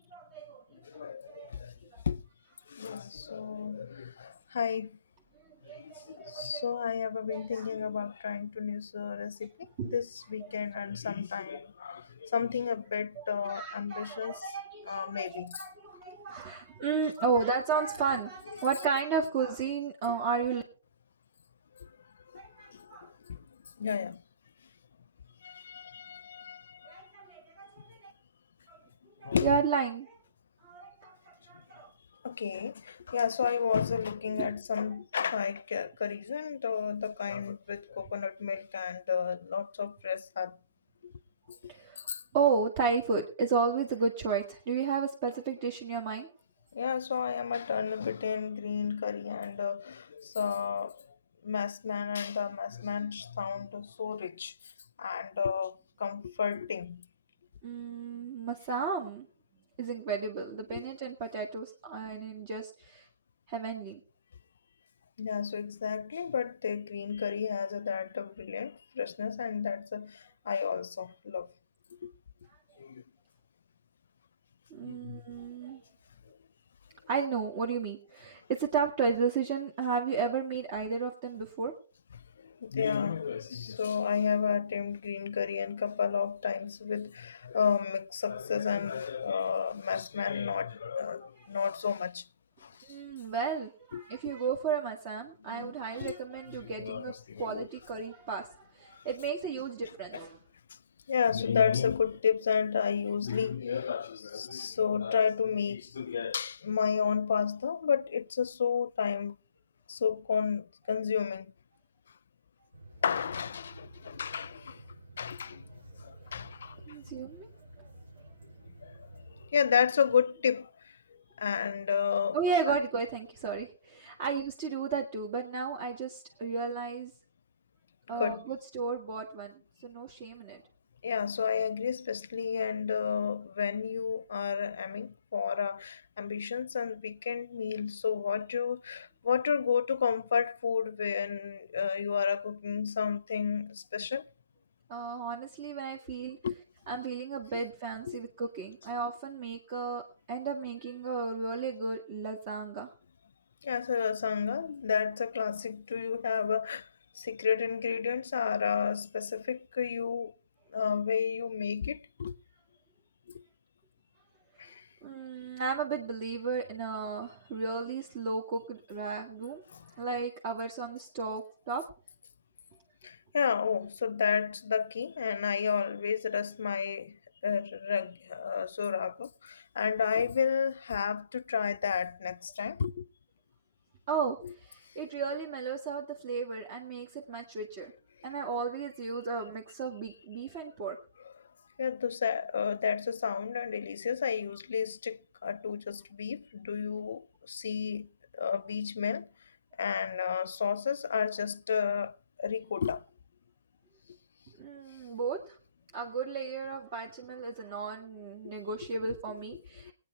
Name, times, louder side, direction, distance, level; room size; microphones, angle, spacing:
voice 1, 0.1-0.6 1.3-1.5 1.9-2.0 5.6-6.8 7.3-7.7 9.8-10.0 13.2-20.6 22.4-23.1 26.9-28.1 28.7-28.8 29.2-30.2 30.6-31.9 34.4-34.5 41.7-42.0 42.3-46.3 57.6-59.3 59.8-63.1 63.5-64.0 74.7-75.8 77.1-81.7 92.8-97.1 97.4-100.4 103.3-103.4 116.9-117.5 122.3-127.1 128.1-129.5 129.8-130.6 144.9-146.4 146.9-150.0 150.3-152.9 165.0-169.6 170.0-171.8 184.1-187.9 188.2-191.0 204.6-205.6 205.9-209.9, right 5 dB, 40° right, 1.7 m, -33 dB
voice 2, 0.7-1.7 2.1-2.2 2.7-5.0 5.7-14.5 14.9-15.6 21.8-21.9 22.3-23.4 23.8-24.2 25.4-27.0 29.2-29.6 32.2-40.6 41.0-41.1 41.5-41.7 42.1-42.2 46.7-51.0 51.4-54.5 55.0-57.1 60.7-60.9 65.2-71.5 72.0-72.1 72.8-73.0 74.8-75.2 82.4-92.2 92.6-92.7 93.9-94.3 95.5-96.2 96.6-97.7 98.9-99.0 100.1-100.3 101.1-109.4 109.9-111.5 113.0-114.8 115.2-115.6 116.0-116.8 118.8-118.9 119.5-120.7 121.4-122.4 128.1-128.4 131.0-144.3 146.4-146.5 147.5-147.6 148.0-148.2 153.6-156.9 157.2-160.3 160.7-162.4 163.3-163.4 164.6-164.8 169.7-169.9 173.0-183.1 184.4-184.5 191.8-198.1 198.3-199.3 199.8-202.1 202.4-203.0 208.4-208.5 209.5-209.9, left 7 dB, 70° left, 0.5 m, -32 dB
sound 1, 112.7-119.5, right 1 dB, 85° right, 4.2 m, -51 dB
18.5 x 9.4 x 4.5 m
hypercardioid pair, 145°, 0 cm